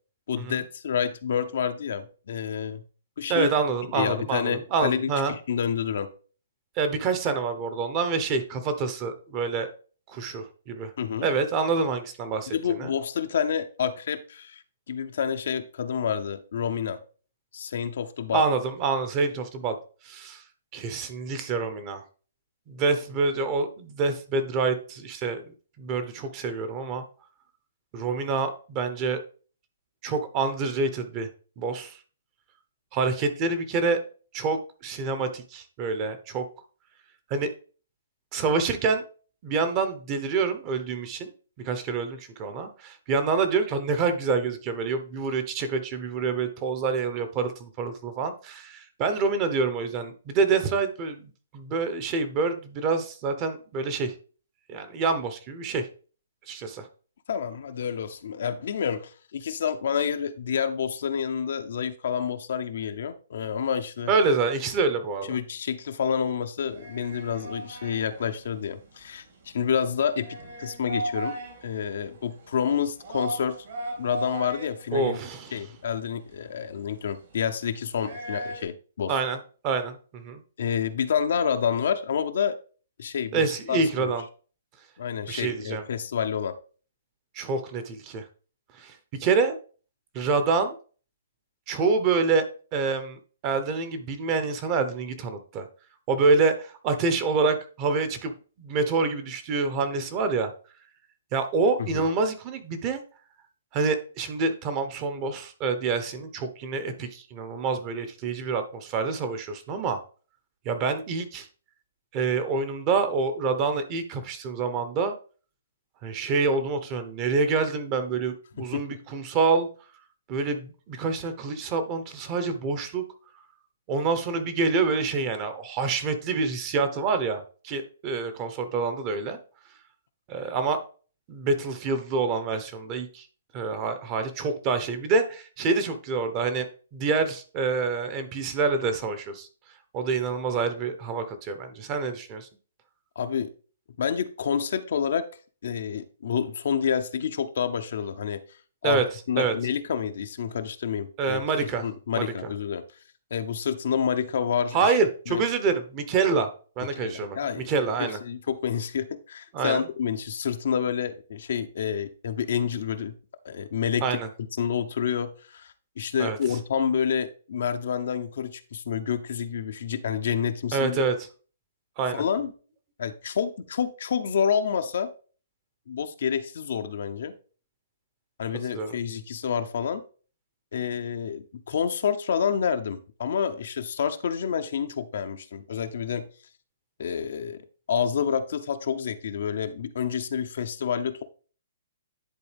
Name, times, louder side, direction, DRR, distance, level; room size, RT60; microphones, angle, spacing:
voice 1, 0.3-2.8 3.2-3.5 3.9-6.1 11.0-11.3 12.5-14.6 14.9-17.0 17.5-18.4 57.3-64.1 65.3-69.2 69.5-71.4 71.6-73.6 74.0-75.2 75.5-79.1 80.6-82.6 83.0-84.1 85.0-86.5 101.8-102.0 118.6-119.0 143.2-143.5 144.0-145.3 145.6-148.4 148.8-149.0 149.3-152.8 153.3-154.8 155.3-155.4 156.9-157.7 158.0-163.2 163.4-164.2 164.6-171.0 172.1-172.5 173.0-175.1 175.9-177.3 178.4-180.0 180.7-186.3 187.0-187.6 187.9-191.2, left 7 dB, 65° left, 8 dB, 0.7 m, -28 dB
voice 2, 3.3-5.3 6.8-9.7 10.1-10.9 11.2-12.9 18.3-19.8 20.0-20.4 20.7-22.0 22.7-27.0 27.9-29.2 30.0-31.3 31.6-32.0 32.9-34.0 34.3-36.4 37.3-37.5 38.3-39.0 39.4-41.3 41.6-51.3 51.5-54.1 54.7-55.9 56.5-56.8 64.1-65.4 74.9-75.6 79.1-79.4 79.6-80.4 83.3-84.2 85.3-85.8 87.3-88.2 88.8-89.6 90.1-90.7 91.7-92.5 92.7-95.6 96.1-98.3 98.6-100.5 101.3-103.0 103.7-110.0 110.6-111.5 112.1-115.1 116.0-119.7 120.3-123.0 123.9-129.4 130.3-130.8 131.3-133.3 133.5-139.5 139.9-142.5 148.8-149.0 149.4-149.5 151.2-151.8 152.1-152.3 154.7-156.5 156.8-158.2 159.5-159.8 164.0-164.3 166.2-166.4 170.7-171.1 172.0-172.2 178.7-178.9, right 4 dB, 30° right, 9 dB, 1.0 m, -27 dB
sound 1, 66.6-78.6, right 1 dB, 60° right, 3.0 m, -38 dB
10.5 x 4.0 x 3.4 m, 0.38 s
hypercardioid pair, 150°, 0 cm